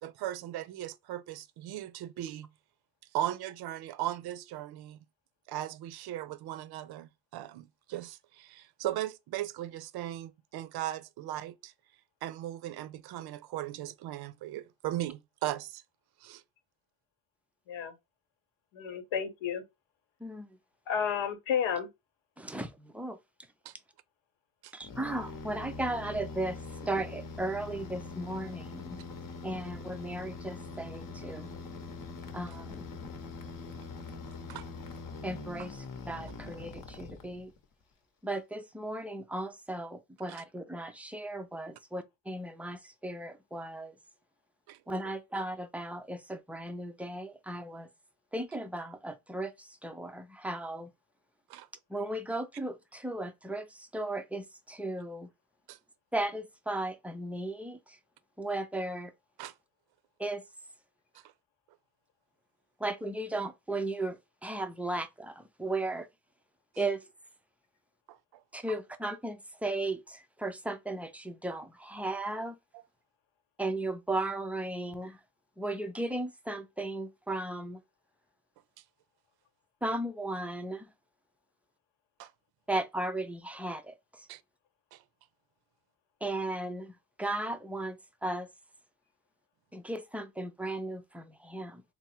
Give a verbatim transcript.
the person that he has purposed you to be on your journey, on this journey, as we share with one another. Um, just so bas- basically just staying in God's light and moving and becoming according to his plan for you, for me, us. Yeah. Mm, thank you. Mm. Um, Pam. Oh. Oh, what I got out of this started early this morning, and what Mary just said to um, embrace who God created you to be. But this morning also, what I did not share was what came in my spirit was when I thought about it's a brand new day, I was thinking about a thrift store, how when we go through to a thrift store, it's to satisfy a need, whether it's like when you don't, when you have lack of, where it's to compensate for something that you don't have, and you're borrowing, where you're getting something from someone that already had it. And God wants us to get something brand new from him.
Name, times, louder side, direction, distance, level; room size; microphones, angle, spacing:
voice 1, 0.0-2.5 3.1-5.0 5.5-11.7 12.2-15.8 16.2-16.4 23.6-23.7 24.6-24.7 34.5-34.6 40.3-40.4 44.7-44.8 51.5-51.7 55.7-55.8 59.4-59.5 68.1-68.6 72.7-72.8 82.2-82.3 84.3-84.4 84.9-85.0, right 13 dB, 55° right, 0.5 m, -38 dB
voice 2, 18.7-19.6 20.9-21.9, left 7 dB, 75° left, 1.1 m, -31 dB
voice 3, 22.4-23.2 24.7-29.0 29.4-31.5 32.3-32.8 35.2-37.5 38.2-43.9 44.9-47.9 48.3-50.9 51.9-55.3 56.1-58.0 58.4-59.1 60.2-60.4 62.8-66.1 66.8-67.1 68.5-72.6 73.6-75.2 75.6-77.8 79.8-80.9 82.7-84.3 86.2-88.5 89.7-91.8, right 2 dB, 5° right, 0.4 m, -36 dB
RC Helicopter Wind Blowing, 24.8-37.6, left 4 dB, 45° left, 0.9 m, -43 dB
3.5 x 2.0 x 4.2 m
cardioid pair, 105°, 45 cm